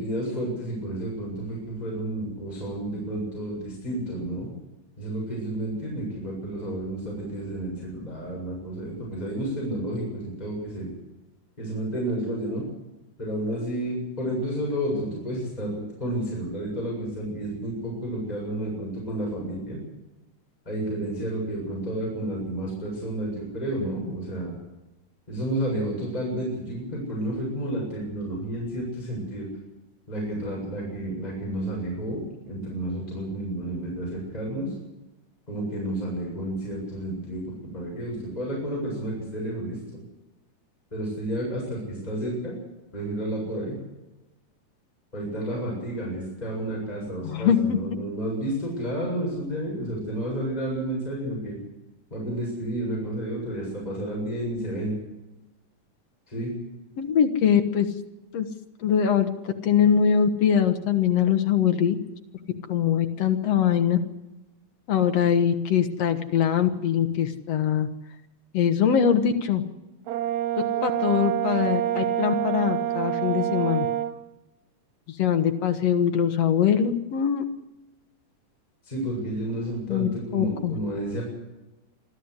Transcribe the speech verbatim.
Ideas fuertes y por eso de pronto fue que fueron o son de pronto distintos, ¿no? Eso es lo que ellos no entienden, que igual pues los abuelos no están metidos en el celular, una cosa de esto, pues hay unos tecnológicos y todo que se, que se meten en el rollo, ¿no? Pero aún así, por ejemplo, eso es lo otro, tú puedes estar con el celular y toda la cuestión y es muy poco lo que hablan de pronto con la familia, a diferencia de lo que de pronto habla con las demás personas, yo creo, ¿no? O sea, eso nos alejó totalmente. Yo creo que el problema fue como la tecnología en cierto sentido, la que, tra- la que, la que nos alejó entre nosotros mismos, en vez de acercarnos, como que nos alejó en cierto sentido, porque para qué, usted puede hablar con una persona que esté lejos, listo, pero usted ya hasta el que está cerca, prefiere hablar por ahí, para evitar la fatiga, necesita una casa, dos casas, ¿no, no, no has visto? Claro, eso es de ahí, o sea, usted no va a salir a darle un mensaje, sino que va a escribir una cosa y otra, y hasta pasarán bien y se ven, ¿sí? Y que pues, pues lo de ahorita tienen muy olvidados también a los abuelitos, porque como hay tanta vaina, ahora hay que está el glamping, que está, eso mejor dicho, para todo, para, hay plan para cada fin de semana. Se van de paseo y los abuelos, mm, Sí, porque ellos no son muy tanto como, poco. como decía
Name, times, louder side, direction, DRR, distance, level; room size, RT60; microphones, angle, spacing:
voice 1, 0.0-4.5 5.0-10.9 11.6-12.6 13.2-19.8 20.7-24.6 25.3-29.5 30.1-34.8 35.5-39.8 40.9-42.6 42.9-43.8 45.1-51.6 52.1-54.9 56.3-56.5 78.8-81.2, right 1 dB, 10° left, -3 dB, 7.4 m, -31 dB
voice 2, 47.2-47.8 57.0-57.9 58.3-58.5 58.8-59.3 59.6-61.9 62.7-64.0 64.9-67.9 68.5-69.6 70.8-73.9 75.2-77.4 79.9-80.7, left 8 dB, 55° left, 6 dB, 2.3 m, -22 dB
Brass instrument, 70.1-74.2, right 12 dB, 70° right, 2.0 m, -26 dB
25.0 x 13.5 x 8.3 m, 1.0 s
omnidirectional pair, 3.7 m